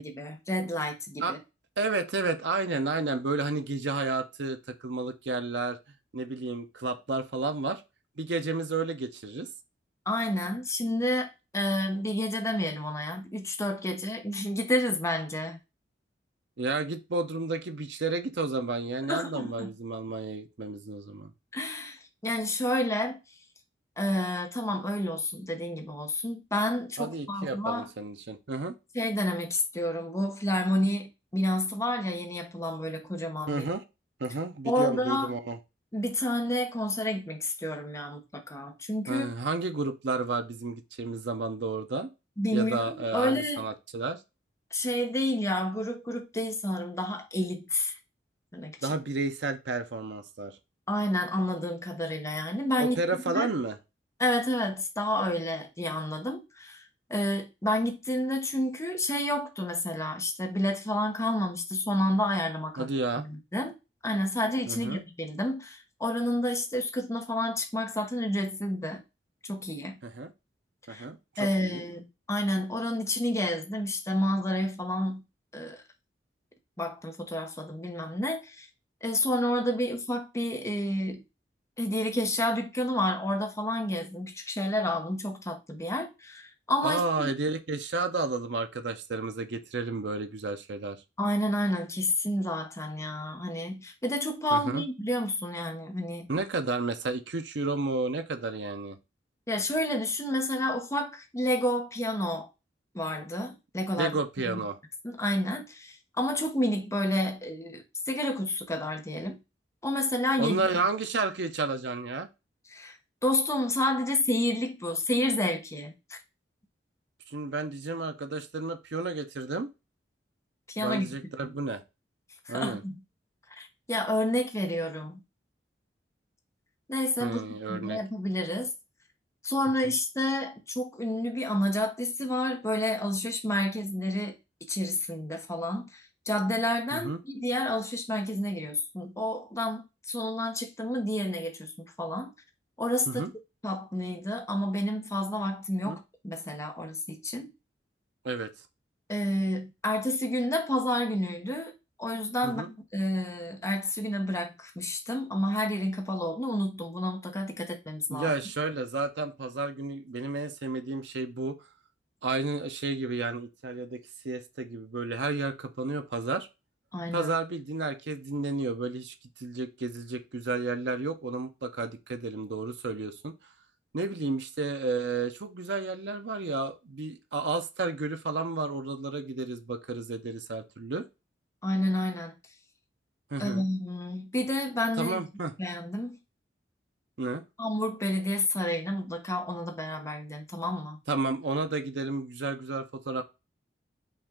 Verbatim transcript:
gibi. Red light gibi. A- evet evet, aynen aynen, böyle hani gece hayatı, takılmalık yerler, ne bileyim klaplar falan var. Bir gecemizi öyle geçiririz. Aynen. Şimdi e, bir gece demeyelim ona ya. Üç dört gece gideriz bence. Ya git Bodrum'daki beachlere git o zaman ya. Ne anlamı var bizim Almanya'ya gitmemizin o zaman? Yani şöyle e, tamam öyle olsun dediğin gibi olsun. Ben Hadi çok iki yapalım fazla senin için. Hı hı. şey denemek istiyorum. Bu Filarmoni binası var ya yeni yapılan böyle Hı kocaman bir. hı. Hı hı. Biliyorum, duydum Orada onu. bir tane konsere gitmek istiyorum ya mutlaka. Hı, Çünkü hangi gruplar var bizim gideceğimiz zamanda orada? Ya da bilmiyorum e, hangi öyle sanatçılar? şey değil ya grup grup değil sanırım daha elit demek için. Daha bireysel performanslar. Aynen anladığım kadarıyla yani. Ben Opera falan gittiğimde mı? evet evet daha öyle diye anladım. Ee, ben gittiğimde çünkü şey yoktu mesela işte bilet falan kalmamıştı. Son anda ayarlamak Hadi ya. zorundaydım. Aynen sadece Hı içini hı. girebildim. Oranın da işte üst katına falan çıkmak zaten ücretsizdi. Çok iyi. Hı hı. Hı hı. Çok iyi. Ee, aynen oranın içini gezdim işte manzaraya falan e, baktım fotoğrafladım bilmem ne. E, sonra orada bir ufak bir e, hediyelik eşya dükkanı var. Orada falan gezdim. Küçük şeyler aldım. Çok tatlı bir yer. Ama işte Aa, hediyelik eşya da alalım, arkadaşlarımıza getirelim böyle güzel şeyler. aynen aynen kesin zaten ya. Hani ve de çok Hı pahalı hı. değil biliyor musun yani. Hani Ne kadar mesela, iki üç euro mu, ne kadar yani? ya şöyle düşün mesela ufak Lego piyano vardı. Legolardan Lego piyano. yapacaksın. Aynen. Ama çok minik böyle e, sigara kutusu kadar diyelim. O mesela yedi. Onlar hangi şarkıyı çalacaksın ya? Dostum sadece seyirlik bu. Seyir zevki. Şimdi ben diyeceğim, arkadaşlarıma piyano getirdim. Piyano Bana gibi. diyecekler bu ne? Aynen. Ya örnek veriyorum. Neyse bu Hmm, şekilde örnek. yapabiliriz. Hı Sonra hı. işte çok ünlü bir ana caddesi var. Böyle alışveriş merkezleri içerisinde falan. Hı Caddelerden hı. bir diğer alışveriş merkezine giriyorsun. Oradan sonundan çıktın mı diğerine geçiyorsun falan. Hı Orası da hı. çok tatlıydı ama benim fazla vaktim Hı hı. yok mesela orası için. Evet. Ee, ertesi gün de pazar günüydü. O Hı yüzden hı. ben e, ertesi güne bırakmıştım ama her yerin kapalı olduğunu unuttum. Buna mutlaka dikkat etmemiz Ya lazım. şöyle, zaten pazar günü benim en sevmediğim şey bu. Aynı şey gibi yani, İtalya'daki siesta gibi, böyle her yer kapanıyor pazar. Aynen. Pazar bildiğin herkes dinleniyor. Böyle hiç gidilecek, gezilecek güzel yerler yok. Ona mutlaka dikkat edelim. Doğru söylüyorsun. Ne bileyim işte, e, çok güzel yerler var ya. Bir A- Alster Gölü falan var. Oralara gideriz, bakarız, ederiz her türlü. Aynen aynen. Hı hı. Ee, bir de ben nereyi Tamam. çok Hı. beğendim. Ne? Hamburg Belediye Sarayı'na mutlaka ona da beraber gidelim tamam mı? Tamam, ona da gidelim. Güzel güzel fotoğraf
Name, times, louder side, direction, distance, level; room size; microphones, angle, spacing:
voice 1, 0.0-1.4 10.1-15.6 19.1-19.7 21.5-23.2 24.0-27.9 28.9-33.6 34.6-35.3 35.9-39.3 42.4-43.6 44.7-47.9 48.5-49.0 50.9-53.0 53.3-53.5 54.2-56.8 57.1-62.9 63.2-63.8 64.0-69.0 69.4-70.0 70.9-71.0 71.4-75.2 75.5-75.8 76.8-78.7 79.0-81.2 81.8-87.3 91.2-96.3 99.5-102.5 102.9-104.2 104.5-104.6 105.0-109.4 109.8-110.6 112.7-113.0 113.2-116.2 120.7-121.1 121.4-121.5 122.5-123.0 123.6-125.2 126.9-127.4 127.7-128.7 129.4-134.4 134.7-142.3 142.8-143.2 143.6-147.5 149.1-151.7 152.0-152.6 152.9-158.3 166.9-167.3 181.6-182.3 183.4-185.3 185.6-186.2 187.6-191.0, left 1 dB, 15° left, 1.0 m, -30 dB
voice 2, 1.8-5.8 6.1-7.8 8.2-9.5 16.6-21.3 27.0-28.7 33.5-33.8 34.2-35.6 39.1-42.1 42.5-44.2 48.8-50.5 52.8-53.8 62.8-63.3 64.7-65.0 70.0-70.3 70.9-71.8 86.8-91.0 94.5-94.8 96.3-99.0 104.0-104.8 110.4-112.3 117.3-119.7 120.8-121.8 122.5-122.8 127.2-128.0 136.9-137.2 143.1-143.3 145.9-146.0 148.2-148.5 152.4-152.7 158.1-161.6 162.2-164.0 164.2-166.5 167.1-173.3 173.9-181.1 183.3-183.6 185.0-185.5 187.2-187.4 191.1-193.2, right 3 dB, 80° right, 0.7 m, -31 dB
5.6 x 2.5 x 3.6 m
head